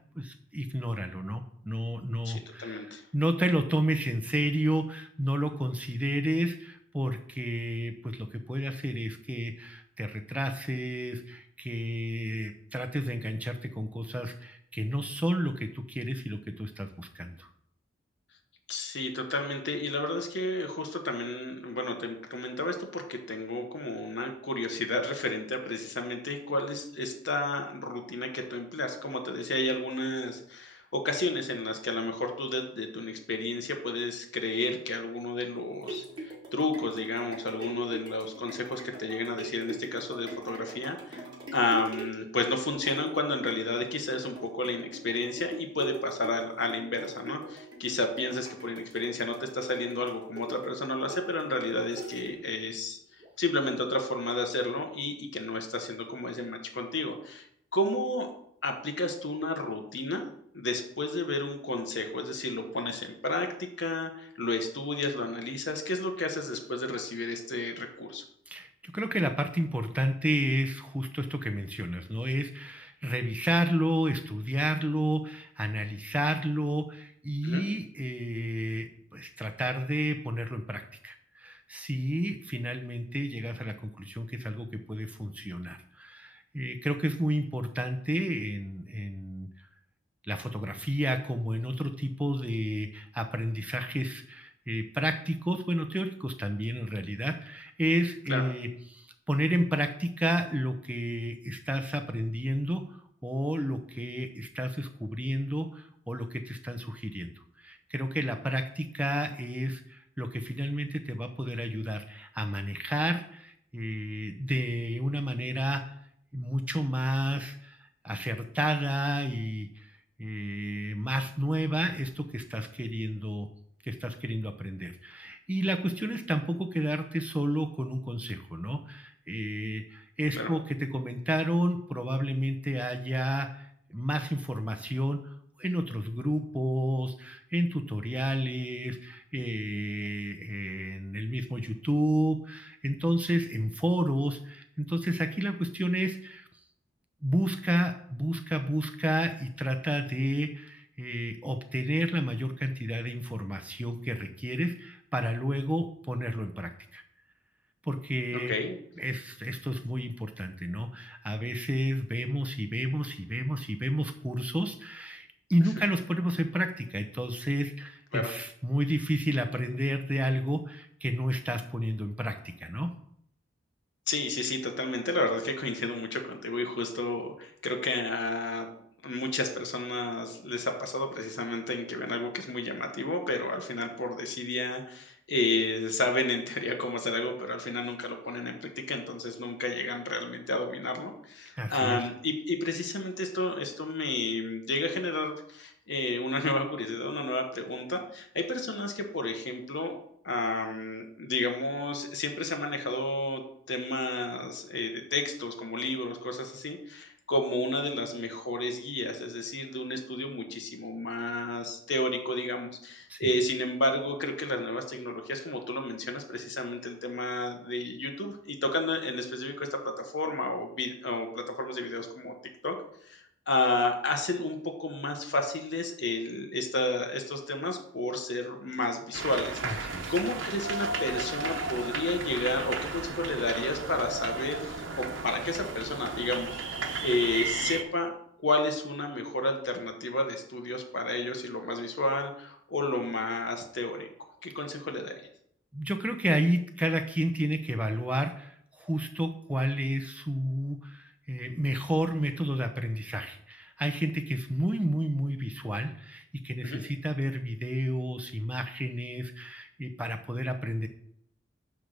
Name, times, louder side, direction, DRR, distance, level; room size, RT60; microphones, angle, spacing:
voice 1, 0.1-17.5 68.5-89.5 90.3-115.8 116.3-117.8 118.0-119.9 120.2-123.5 123.9-135.2 135.6-146.5 147.2-157.0 157.9-158.5 159.0-172.9 191.5-192.0 213.1-213.3 229.6-230.1 245.7-260.9, equal, 5° right, 6 dB, 0.6 m, -31 dB
voice 2, 2.2-3.0 18.7-41.2 41.5-53.0 53.4-57.5 57.7-58.3 58.6-60.2 60.5-68.2 77.4-77.6 98.3-98.4 130.3-130.5 158.3-158.8 168.1-168.3 174.1-178.7 179.0-199.9 200.2-203.4 203.7-222.3 222.6-222.8 223.1-238.1 238.4-244.1 244.4-245.2 256.6-256.8, left 2 dB, 70° left, 5 dB, 1.2 m, -31 dB
sound 1, 35.6-52.7 53.2-53.3, right 2 dB, 25° right, 1.8 m, -43 dB
sound 2, 229.1-237.8, right 4 dB, 90° right, 0.9 m, -34 dB
10.0 x 3.5 x 6.5 m, 0.69 s
head